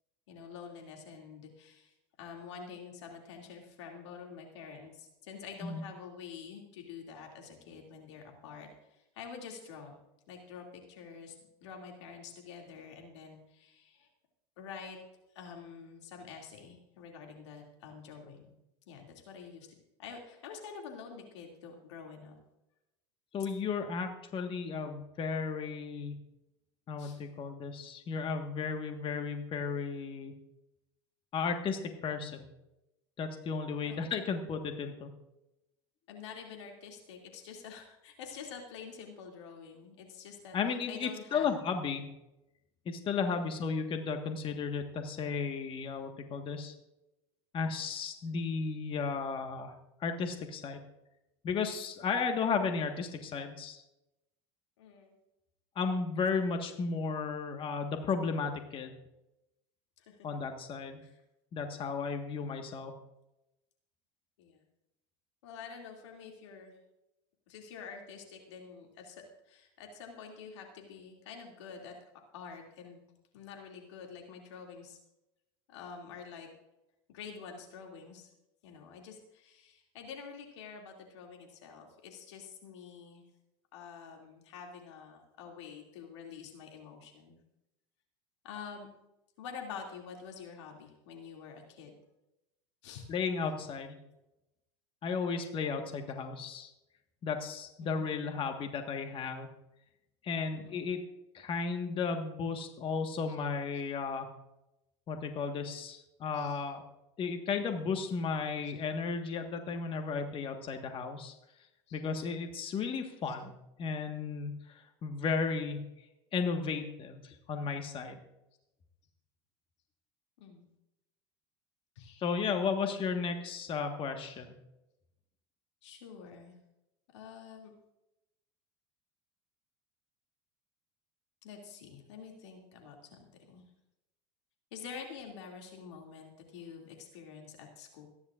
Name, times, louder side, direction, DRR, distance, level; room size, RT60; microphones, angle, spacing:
voice 1, 0.3-1.9 2.2-10.0 10.3-11.4 11.6-14.1 14.6-15.0 15.3-18.5 18.9-19.7 20.0-22.3 27.0-27.2 33.8-34.0 36.1-40.6 40.9-41.5 43.1-43.5 54.8-55.2 60.0-60.2 61.0-61.2 64.4-64.7 65.4-66.8 67.5-72.0 72.3-73.1 73.3-75.0 75.7-76.5 77.1-78.3 78.6-83.2 83.7-87.4 88.4-88.9 89.4-91.9 92.8-93.1 97.8-98.1 100.5-100.9 103.3-103.4 106.3-106.6 108.6-108.7 111.9-112.0 113.3-113.4 120.4-120.6 122.0-122.2 122.8-123.1 124.2-124.3 125.8-126.5 127.1-127.7 131.4-133.6 134.7-138.1, left 6 dB, 80° left, 2 dB, 2.5 m, -47 dB
voice 2, 23.3-26.2 26.9-30.3 31.3-32.4 33.2-35.1 40.5-42.1 42.8-46.7 47.5-49.7 50.0-50.8 51.4-53.8 55.7-59.0 60.2-61.0 61.5-62.9 93.1-94.0 95.0-96.7 97.2-99.5 100.2-101.0 101.3-104.3 105.1-106.8 107.2-111.3 111.9-113.5 113.8-115.8 116.3-118.2 122.2-124.5, left 5 dB, 35° left, 5 dB, 1.5 m, -34 dB
26.0 x 10.5 x 2.5 m, 0.91 s
hypercardioid pair, 100°, 14 cm